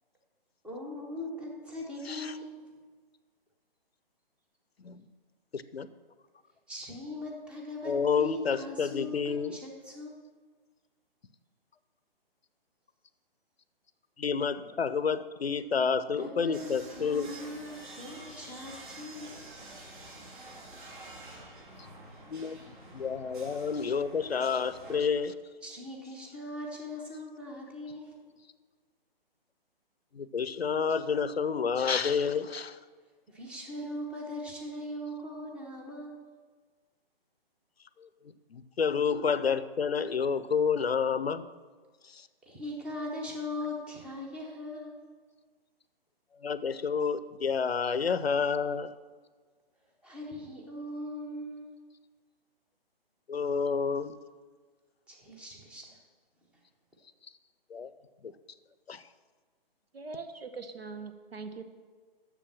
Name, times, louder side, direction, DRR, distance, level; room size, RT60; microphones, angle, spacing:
voice 1, 0.6-2.7 6.7-10.2 16.1-19.4 25.6-28.2 33.3-36.2 42.4-45.0 50.0-51.7 55.1-56.0, left 1 dB, 5° right, 0 dB, 0.7 m, -40 dB
voice 2, 5.5-5.9 7.8-9.6 14.2-17.3 22.3-25.4 30.1-32.8 38.0-38.1 38.5-41.4 42.0-42.3 46.4-48.9 53.3-54.2 57.7-57.9 58.2-58.3 58.9-59.0, left 6 dB, 85° left, 14 dB, 0.6 m, -29 dB
sound 1, 16.5-25.0, right 2 dB, 55° right, 2.2 m, -48 dB
voice 3, 59.9-61.6, right 4 dB, 80° right, 7 dB, 1.0 m, -41 dB
6.9 x 6.9 x 7.4 m, 1.5 s
figure-of-eight pair, 135°, 30 cm